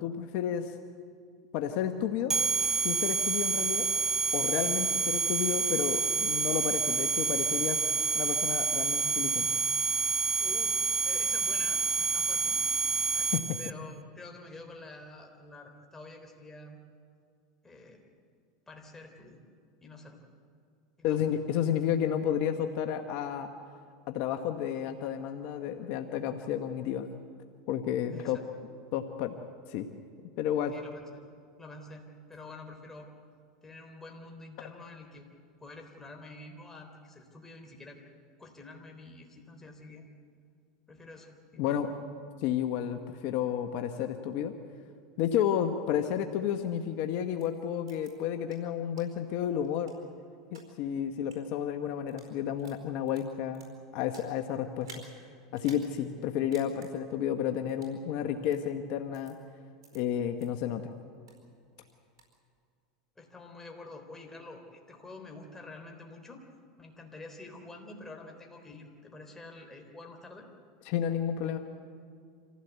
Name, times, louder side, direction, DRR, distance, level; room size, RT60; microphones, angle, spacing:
voice 1, 0.0-0.7 1.5-2.3 2.8-3.9 4.3-7.8 8.1-9.5 13.1-13.6 21.0-23.5 24.1-27.1 27.7-28.4 28.9-29.3 29.7-29.9 30.4-30.8 41.6-41.9 42.4-44.5 45.2-49.9 50.5-53.6 53.9-54.9 55.5-59.3 59.9-60.8 70.8-71.6, left 9 dB, 60° left, 6 dB, 1.2 m, -31 dB
sound 1, 2.3-13.7, right 4 dB, 10° right, 0.5 m, -28 dB
voice 2, 10.4-12.7 13.6-16.8 17.6-18.0 18.7-19.4 19.8-20.3 21.0-21.2 28.1-28.4 30.7-31.0 31.6-32.0 32.3-33.1 33.6-35.3 35.6-38.0 38.4-40.0 40.9-41.8 63.2-66.4 66.8-70.5, left 2 dB, 10° left, 3 dB, 3.6 m, -48 dB
sound 2, 47.4-47.5 47.9-48.1 48.5-48.6 49.0-49.1 49.6-50.6 51.2-51.4 51.9-52.3 52.6-54.3 54.8-55.1 55.5-55.9 56.2-56.3 56.5-56.9 57.7-58.0 58.5-58.6 59.1-59.3 59.8-60.0 60.4-60.5 60.9-61.4 61.8-62.3, right 4 dB, 80° right, 4.6 m, -53 dB
26.0 x 16.0 x 8.2 m, 2.3 s
supercardioid pair, 110°, 3 cm